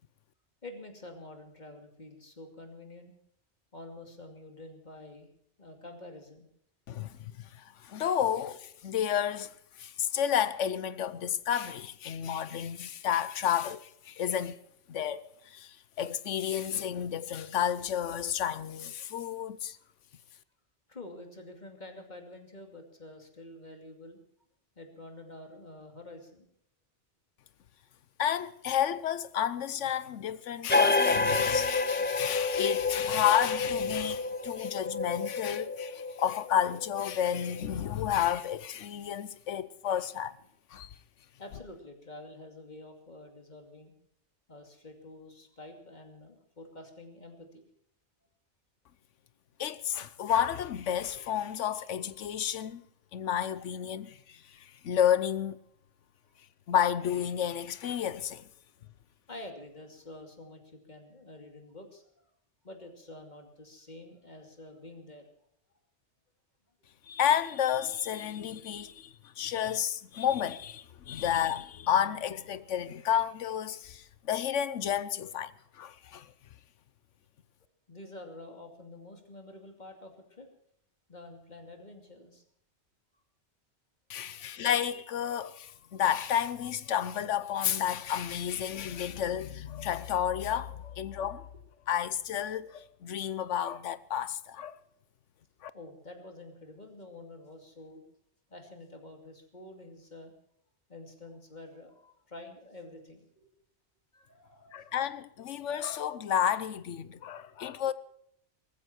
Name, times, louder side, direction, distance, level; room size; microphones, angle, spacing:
voice 1, 0.6-3.1 3.7-5.3 5.6-6.5 20.9-24.2 24.8-26.5 41.4-43.9 44.5-47.7 54.0-54.2 56.2-56.4 59.3-62.3 62.6-65.3 77.9-80.5 81.1-82.4 84.2-84.7 95.7-98.0 98.5-100.3 100.9-103.5 104.1-104.9 107.6-107.7, left 2 dB, 40° left, 2.7 m, -48 dB
voice 2, 6.9-14.6 14.9-19.8 28.2-40.3 40.7-40.9 49.6-52.8 53.1-55.6 56.7-58.5 67.1-76.3 84.1-91.5 91.9-94.8 95.6-95.7 104.7-107.9, left 9 dB, 85° left, 1.1 m, -31 dB
sound 1, 30.7-37.9, left 3 dB, 15° left, 0.4 m, -30 dB
19.0 x 14.5 x 4.4 m
omnidirectional pair, 1.2 m